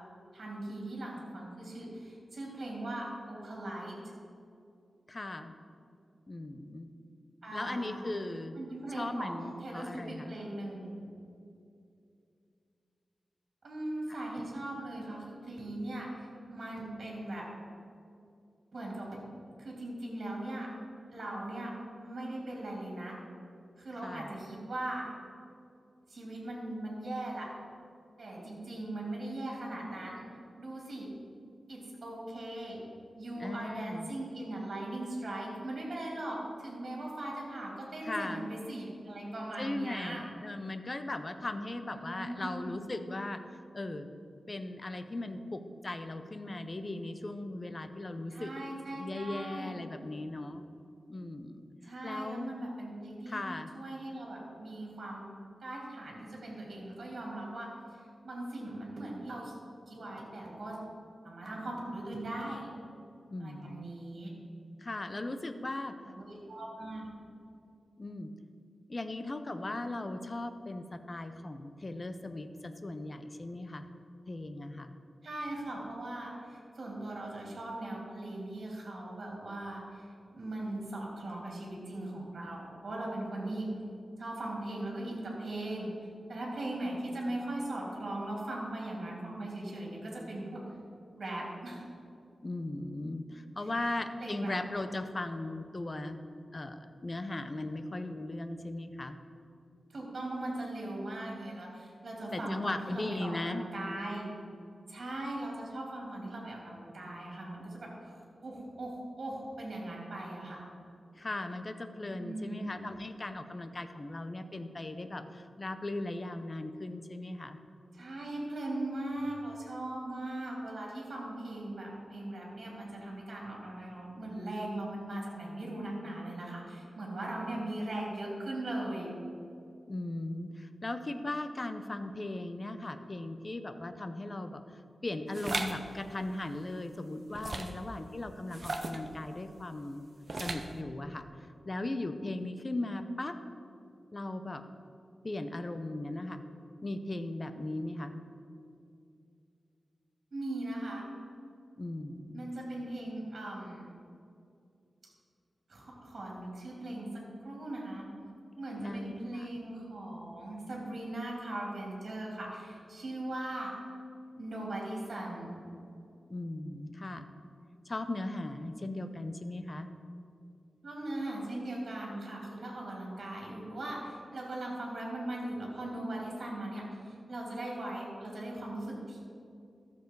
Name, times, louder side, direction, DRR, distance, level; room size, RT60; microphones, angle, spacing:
voice 1, 0.3-4.0 7.4-8.1 8.5-11.0 13.6-17.4 18.7-19.2 19.6-20.7 21.1-21.7 22.0-23.1 23.8-25.0 26.1-27.5 28.2-30.2 30.6-31.1 31.7-32.8 33.1-40.2 41.9-42.7 48.3-49.7 51.8-53.4 53.7-55.3 55.6-57.7 58.2-59.5 59.9-60.8 61.2-62.7 63.4-64.3 66.0-67.1 75.2-80.1 80.3-83.7 84.2-85.9 86.3-90.6 91.2-91.9 94.2-94.5 99.9-104.3 104.9-110.6 112.1-112.8 117.9-129.1 150.3-151.0 152.3-153.9 155.7-158.1 158.6-163.7 164.4-165.5 170.8-179.2, right 1 dB, 60° right, -3 dB, 3.0 m, -39 dB
voice 2, 5.1-5.5 6.3-6.9 7.5-8.6 8.9-10.4 24.0-24.3 33.4-34.1 38.0-38.5 39.6-43.4 43.7-44.1 44.5-48.5 48.9-50.7 51.1-51.6 52.0-52.5 53.3-53.7 63.3-63.8 64.8-65.9 68.0-68.3 68.9-73.9 74.3-74.9 92.4-96.2 96.5-99.2 102.3-103.7 111.2-117.6 129.9-134.6 135.0-140.0 140.4-141.3 141.7-143.4 144.1-144.6 145.2-146.4 146.8-148.1 151.8-152.4 158.8-159.5 166.3-167.3 167.9-169.9, left 2 dB, 30° left, 8 dB, 0.6 m, -38 dB
sound 1, 135.3-135.8 137.3-137.8 138.5-139.1 140.3-140.8, right 2 dB, 45° right, 0.7 m, -36 dB
13.0 x 7.1 x 4.7 m, 2.5 s
wide cardioid pair, 110°, 0 cm